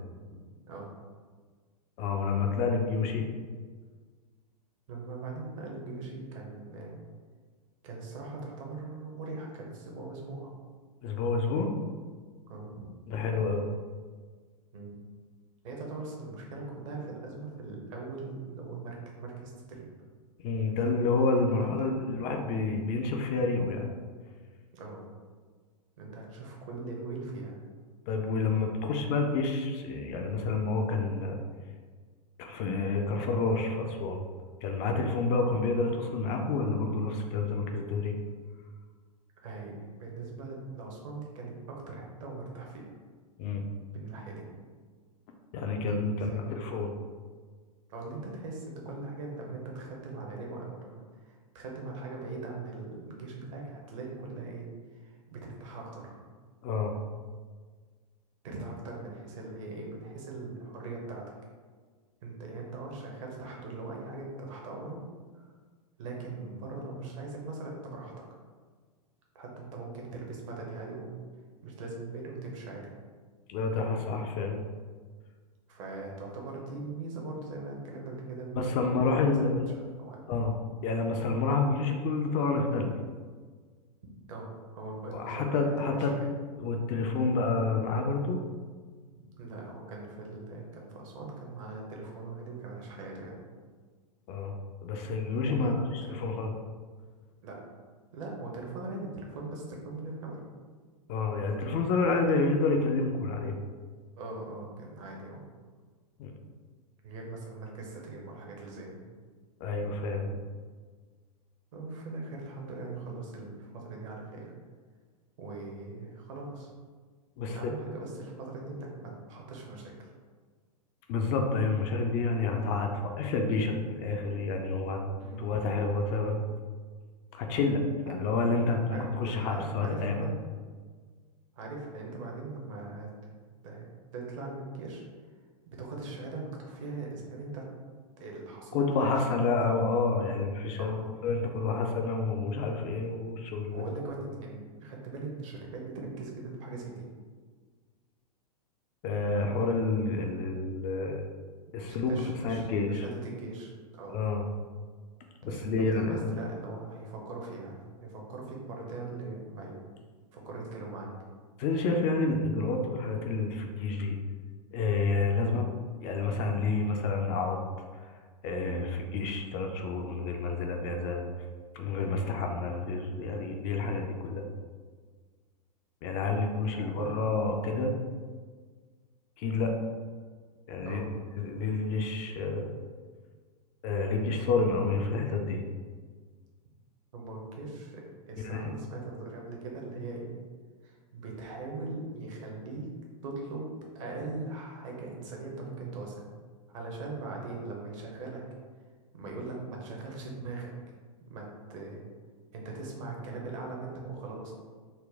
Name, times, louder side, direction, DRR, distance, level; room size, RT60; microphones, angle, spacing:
voice 1, 0.3-0.9 4.9-7.0 7.8-10.5 12.5-12.9 14.7-14.9 15.6-19.9 21.5-22.2 24.7-25.0 26.0-27.6 35.3-35.4 39.4-42.9 43.9-44.5 46.0-46.5 47.9-56.2 58.4-61.2 62.2-65.0 65.3-65.5 66.0-68.1 69.3-71.2 71.6-72.9 75.7-78.7 79.3-79.5 80.0-80.2 84.3-86.3 89.1-93.4 95.4-95.7 96.0-96.4 97.4-97.6 98.1-100.4 104.2-105.4 107.0-109.0 111.7-114.5 115.4-116.7 117.5-120.1 125.2-125.5 128.1-128.4 128.9-130.5 131.6-133.3 133.6-133.9 134.1-135.0 135.7-137.7 138.2-139.7 140.8-141.1 143.7-147.1 151.8-154.2 155.4-159.8 160.3-161.1 165.4-165.5 176.7-177.1 180.8-181.1 187.1-190.4 190.8-192.9 193.2-193.7 193.9-196.3 196.7-198.4 199.1-200.7 201.3-202.0 202.5-204.5, right 3 dB, 50° right, -1 dB, 0.8 m, -40 dB
voice 2, 2.0-3.3 11.0-11.7 13.1-13.6 20.4-23.9 28.1-31.4 32.4-34.2 34.6-38.2 43.4-43.7 45.5-46.3 46.6-46.9 56.6-56.9 73.5-74.7 78.5-79.7 80.3-80.5 80.8-82.9 85.1-86.1 86.6-88.4 94.3-94.5 94.8-96.5 101.1-103.5 106.2-106.3 109.6-110.4 117.4-117.7 121.1-125.0 125.4-126.4 127.3-127.8 128.1-130.2 138.7-140.9 141.2-143.8 149.0-151.2 151.7-152.1 152.4-153.0 154.1-154.5 155.4-156.4 161.6-164.2 164.7-165.6 166.0-167.7 168.0-168.1 168.4-171.2 171.7-174.4 176.0-177.9 179.4-179.7 180.7-181.0 181.4-182.7 183.8-185.6 188.4-188.8, left 3 dB, 35° left, 4 dB, 0.4 m, -29 dB
4.1 x 2.1 x 3.3 m, 1.5 s
figure-of-eight pair, 100°, 20 cm